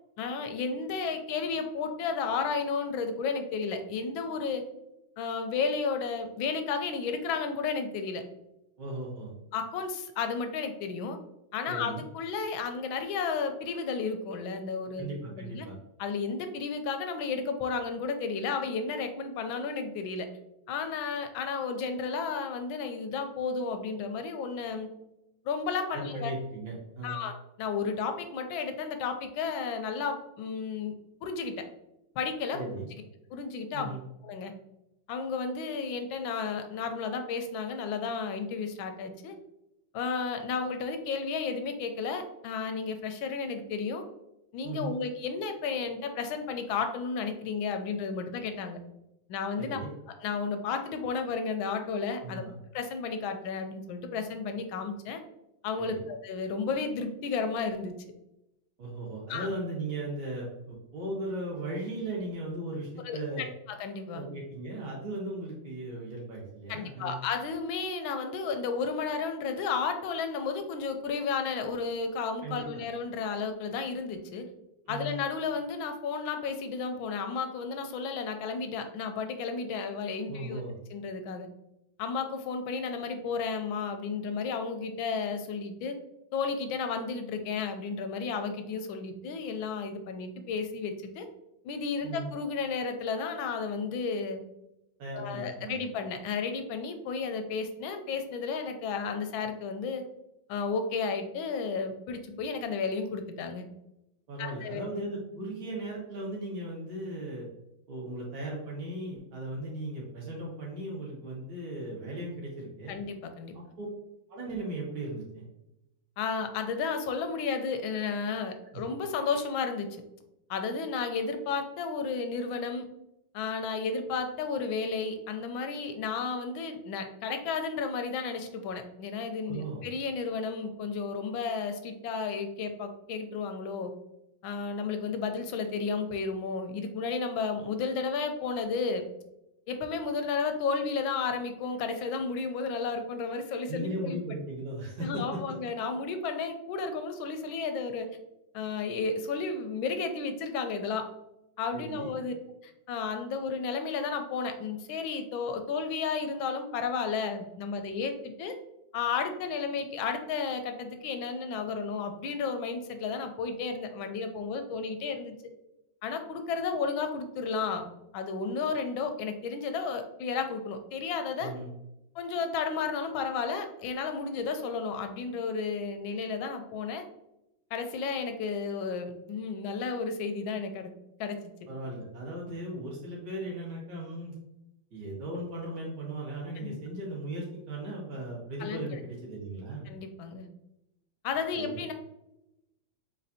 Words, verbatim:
நான் எந்த கேள்விய போட்டு அத ஆராயணுன்றது கூட எனக்கு தெரியல. எந்த ஒரு அ வேலையோட வேலைக்காக என்ன எடுக்குறாங்கன்னு கூட எனக்கு தெரியல. ஓஹோஹோ! அக்கவுண்ட்ஸ் அது மட்டும் எனக்கு தெரியும். ஆனா, சரிங்க. அதுக்குள்ள அங்க நெறைய பிரிவுகள் இருக்கும்ல. அந்த ஒரு கண்டிப்பா, கம்பெனில. கண்டிப்பா. அதுல எந்த பிரிவுக்காக நம்மள எடுக்க போறாங்கன்னு கூட தெரியல. அவன் என்ன ரெக்கமெண்ட் பண்ணானும் எனக்கு தெரியல. ஆனா ஆனா ஒரு ஜெனரலா வந்து நான் இதுதான் போதும் அப்டின்ற மாரி ஒண்ணு ரொம்பலாம் செலக்ட் பண்ணலங்க. பண்ணியிருக்கிறீங்க. ஆ. ஆ நான் ஒரு டாபிக் மட்டும் எடுத்தேன். அந்த டாபிக்க நல்லா ம் புரிஞ்சுகிட்டேன். படிக்கல சரி. புரிஞ்சுகிட்டேன். புரிஞ்சுகிட்டு ம்ஹ்ம். அப்டியே போனேங்க. அவங்க வந்து என்ட்ட நான் நார்மலா தான் பேசுனாங்க. நல்லா தான் இன்டர்வியூ ஸ்டார்ட் ஆச்சு. ஆ நான் உங்கள்ட்ட வந்து கேள்வியா எதுவுமே கேட்கல. ஆ நீங்க ஃப்ரெஷர்ன்னு எனக்கு தெரியும். நீங்க ம்ஹ்ம். உங்களுக்கு என்ன இப்ப என்ட்ட பிரசன்ட் பண்ணி காட்டணும்னு நெனைக்கிறீங்க அப்டின்றது மட்டும் தான் கேட்டாங்க. நான் வந்து சரி. நான் நான் ஒண்ணு பார்த்துட்டு போனேன் பாருங்க அந்த ஆட்டோல. அத ஆமா. மட்டும் பிரசன்ட் பண்ணி காட்டுறேன் அப்டின்னு சொல்லிட்டு பிரசன்ட் பண்ணி காமிச்சேன். சரி. அவங்களுக்கு அது ரொம்பவே திருப்திகரமா இருந்துச்சு. ஓஹோஹோ! ஆ அதாவது வந்து நீங்க அந்த ப போகுற வழியில நீங்க வந்து ஒரு ஒரு விஷயத்த கண்டிப்பா, கண்டிப்பா. கேட்டீங்க. அது வந்து உங்களுக்கு இய இயல்பாயிடுச்சு இல்லையா? ஆ. கண்டிப்பா. அதுவுமே நான் வந்து இந்த ஒரு மணி நேரம்ன்றது ஆட்டோலன்னும்போது கொஞ்சம் குறைவான ஒரு கா முக்கால் கண்டிப்பா. மணி நேரம்ன்ற அளவுக்குல தான் இருந்துச்சு. அதுல ம்ஹ்ம். நடுவுல வந்து நான் ஃபோன்லாம் பேசிட்டு தான் போனேன். அம்மாக்கு வந்து நான் சொல்லல. நான் கெளம்பிட்டேன். நான் பாட்டுக்கு கெளம்பிட்டேன். வ இன்டர்வியூ ஓஹோ! வந்துருச்சுன்றதுக்காக. அம்மாக்கு ஃபோன் பண்ணி நான் இந்த மாரி போறேன் அம்மா அப்டின்ற மாரி அவங்க கிட்ட சொல்லிட்டு, தோழிகிட்ட நான் வந்துகிட்டு இருக்கேன் அப்டின்ற மாரி அவகிட்டயும் சொல்லிட்டு, எல்லாம் இது பண்ணிட்டு, பேசி வச்சுட்டு, மீதி இருந்த ம். குறுகின நேரத்துல தான் நான் அத வந்து தயார் பண்ணியிருக்கீங்க. ரெடி பண்ணேன். அ ரெடி பண்ணி போய் அத பேசினேன். பேசினதுல எனக்கு அந்த சாருக்கு வந்து அ ஓகே ஆயிட்டு, பிடிச்சு போய் எனக்கு அந்த வேலையும் குடுத்துட்டாங்க. பரவால்ல. அந்த அதாவது இந்த குறுகிய நேரத்துல வந்து நீங்க வந்து உ உங்கள தயார் பண்ணி, அத வந்து நீங்க பிரசன்டும் பண்ணி உங்களுக்கு வந்து வேலையும் கிடைச்சிருக்கு. கண்டிப்பா, கண்டிப்பா. அப்போ மனநிலைமை எப்படி இருந்துச்சு? ஆ அதுதான் சொல்ல முடியாது. அ ம். ரொம்ப சந்தோஷமா இருந்துச்சு. அதாவது நான் எதிர்பார்த்த ஒரு நிறுவனம், அ நான் எதிர்பார்த்த ஒரு வேலை, அந்த மாரி நான் வந்து ந கிடைக்காதுன்ற மாரி தான் நெனச்சுட்டு போனேன். ஏன்னா இது நி ஓஹோ! பெரிய நிறுவனம், கொஞ்சம் ரொம்ப ஸ்ட்ரிக்ட்டா கேப்பா கேட்டுருவாங்களோ! ஆ நம்மளுக்கு வந்து பதில் சொல்ல தெரியாம போயிருமோ! இதுக்கு முன்னாடி நம்ப முதல் தடவ போனது, எப்பவுமே முதல் தடவ தோல்வியில தான் ஆரம்பிக்கும். கடைசில தான் முடியும்போது நல்லாருக்குன்ற மாரி சொல்லி சொல்லி நீங்களே முடிவு கேள்விப்பட்டேன். பண்ணிட்டீங்களோ? ஆமாங்க. நான் முடிவு பண்ணேன். கூட இருக்கவங்களும் சொல்லி, சொல்லி அத ஒரு அ எ சொல்லி மெருகேத்தி வச்சிருக்காங்க இதெல்லாம். சரி. அப்டின்னும்போது, அ அந்த ஒரு நெலைமையில தான் நான் போனேன். ம் சரி தோ தோல்வியா இருந்தாலும் பரவால்ல. நம்ம அத ஏத்துட்டு, அ அடுத்த நிலைமைக்கு அடுத்த கட்டத்துக்கு என்னன்னு நகரணும் அப்டின்ற ஒரு மைண்ட் செட்ல தான் நான் போயிட்டே இருந்தேன். வண்டியில போம்போது தோணிக்கிட்டே இருந்துச்சு. ஆனா குடுக்கறத ஒழுங்கா குடுத்துரலாம். அது ஒண்ணோ, ரெண்டோ எனக்கு தெரிஞ்சத கிளியரா குடுக்கணும். தெரியாதத ம்ஹ்ம். கொஞ்சம் தடுமாறுனாலும் பரவால்ல. என்னால முடிஞ்சத சொல்லணும். அப்டின்ற ஒரு நிலையில தான் நான் போனேன். கடைசில எனக்கு ம் நல்ல ஒரு செய்தி தான் எனக்கு கெட கெடைச்சுச்சு. பரவால்ல. அதாவது ஒரு சில பேர் என்னன்னாக்கா, ம் ஏதோ ஒண்ணு பண்றோமேன்னு பண்ணுவாங்க. ஆனா நீங்க கண்டிப்பா. செஞ்ச அந்த முயற்சிக்கான ப பலன் பிரதிபலன் கிடைச்சது கிடைச்சது இல்லைங்களா? கண்டிப்பாங்க. அதாவது அருமை. எப்டின்னா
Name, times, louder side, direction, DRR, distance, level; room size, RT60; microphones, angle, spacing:
voice 1, 0.2-4.6 5.2-8.2 9.5-11.2 11.5-15.7 16.0-20.3 20.7-24.9 25.4-26.3 27.0-30.9 31.2-31.6 32.2-32.6 33.3-33.9 34.2-34.5 35.1-39.3 39.9-44.0 44.5-48.8 49.3-49.8 50.2-52.4 52.7-55.2 55.6-57.9 59.3-59.5 63.0-64.3 66.7-74.5 74.9-80.6 80.9-81.5 82.0-86.0 86.3-91.2 91.6-94.4 95.1-100.0 100.5-103.6 104.4-104.8 112.9-113.5 116.2-120.0 120.5-122.9 123.3-133.9 134.4-139.1 139.7-144.2 145.0-148.1 148.5-151.1 151.6-152.3 152.6-158.5 158.9-165.3 166.0-167.9 168.1-171.5 172.1-177.0 177.7-180.9 181.2-181.4 182.4-182.5 186.6-186.8 188.6-188.8 189.9-190.5 191.2-191.9, left 5 dB, 85° left, 6 dB, 1.4 m, -33 dB
voice 2, 8.8-9.3 11.7-12.0 15.0-15.7 25.9-27.2 32.5-32.9 33.7-34.0 44.6-44.9 49.6-49.9 52.2-52.5 55.8-56.0 58.8-63.5 64.1-67.2 72.4-72.6 74.9-75.2 80.3-80.7 92.0-92.3 95.0-95.8 104.3-107.5 107.9-112.9 113.5-113.9 114.3-115.4 129.5-129.8 143.7-145.6 151.7-152.1 171.4-171.7 181.7-184.3 184.9-189.9 191.5-191.8, right 1 dB, 90° right, -4 dB, 2.4 m, -37 dB
4.2 x 3.9 x 2.7 m, 0.88 s
omnidirectional pair, 2.2 m